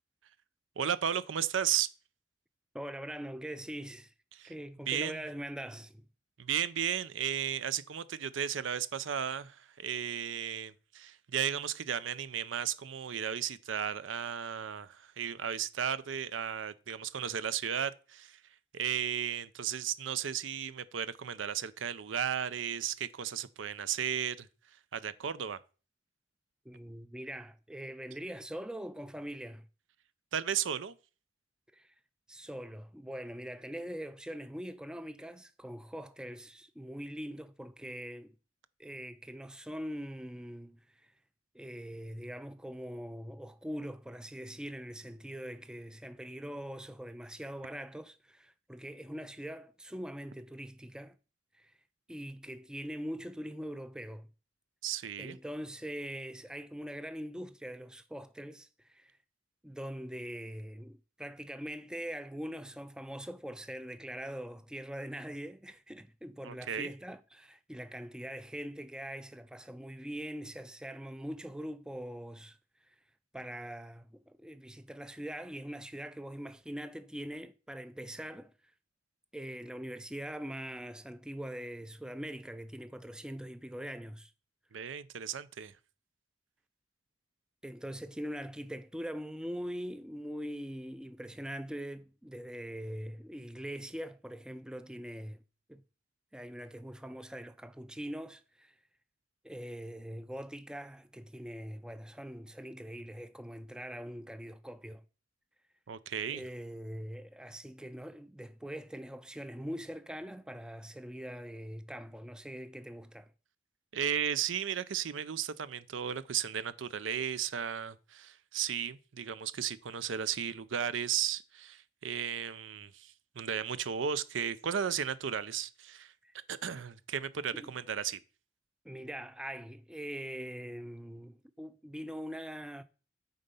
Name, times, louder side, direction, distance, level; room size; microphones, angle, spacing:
voice 1, 0.8-1.9 4.3-4.5 4.9-5.2 6.4-18.4 18.7-24.5 24.9-25.6 30.3-30.9 54.8-55.4 66.4-66.9 84.7-85.7 105.9-106.4 113.9-126.1 126.5-128.2, right 8 dB, 90° right, 0.5 m, -34 dB
voice 2, 2.7-4.1 4.4-6.0 26.7-29.7 31.7-31.9 32.3-38.3 38.8-41.1 41.5-51.2 51.5-51.7 52.1-54.3 55.2-59.2 59.6-72.6 72.9-73.0 73.3-78.5 79.3-84.3 87.6-95.4 95.7-95.8 96.3-98.7 99.4-105.0 106.3-113.3 126.2-126.3 127.5-127.7 128.8-132.8, equal, 5° right, 0.3 m, -42 dB
8.9 x 4.1 x 5.4 m
head